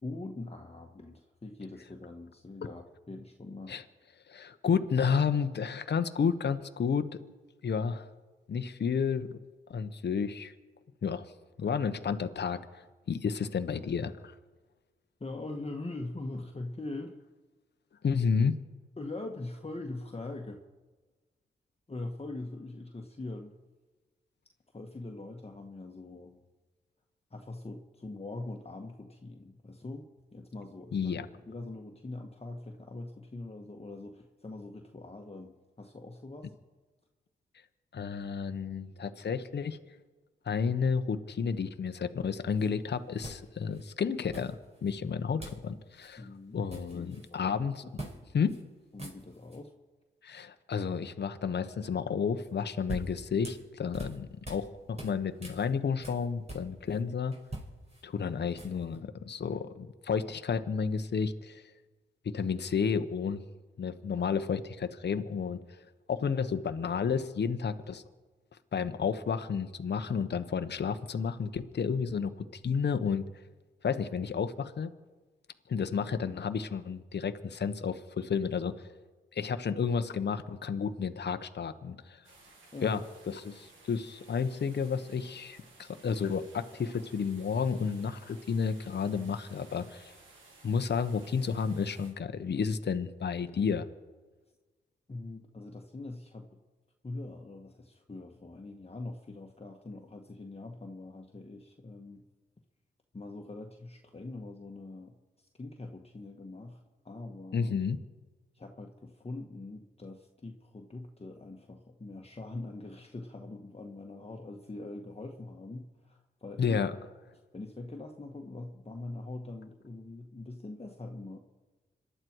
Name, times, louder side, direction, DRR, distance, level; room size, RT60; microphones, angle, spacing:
voice 1, 0.0-3.8 15.2-17.2 19.0-20.6 21.9-23.6 24.7-26.4 27.3-36.5 46.2-46.6 46.9-47.6 47.8-47.9 48.9-49.7 82.7-83.0 95.1-96.6 97.0-102.2 103.1-107.8 108.5-116.8 117.5-121.4, left 2 dB, 30° left, 2 dB, 1.7 m, -43 dB
voice 2, 4.3-7.2 7.6-8.1 8.5-9.4 9.7-10.5 11.0-11.3 11.6-14.3 18.0-18.6 30.9-31.2 37.9-39.8 40.4-46.2 46.5-47.8 48.3-48.5 50.2-57.4 58.0-61.6 62.2-63.4 63.8-65.6 66.1-68.0 68.7-72.3 72.6-73.2 73.8-74.9 75.7-78.9 79.3-82.2 82.8-90.1 90.6-93.8 107.5-108.0 116.6-116.9, left 6 dB, 60° left, 10 dB, 1.1 m, -31 dB
sound 1, 42.5-42.7 43.2-43.8 44.3-44.9 45.4-45.7 45.9-46.1 46.5-47.3 48.0-48.2 48.5-48.6 48.9-49.6 52.5-54.7 55.0-57.0 57.3-59.0, right 1 dB, 35° right, 5.6 m, -44 dB
sound 2, 82.2-92.1, right 3 dB, 85° right, 3.1 m, -57 dB
26.5 x 11.5 x 4.8 m, 1.2 s
supercardioid pair, 40°, 20 cm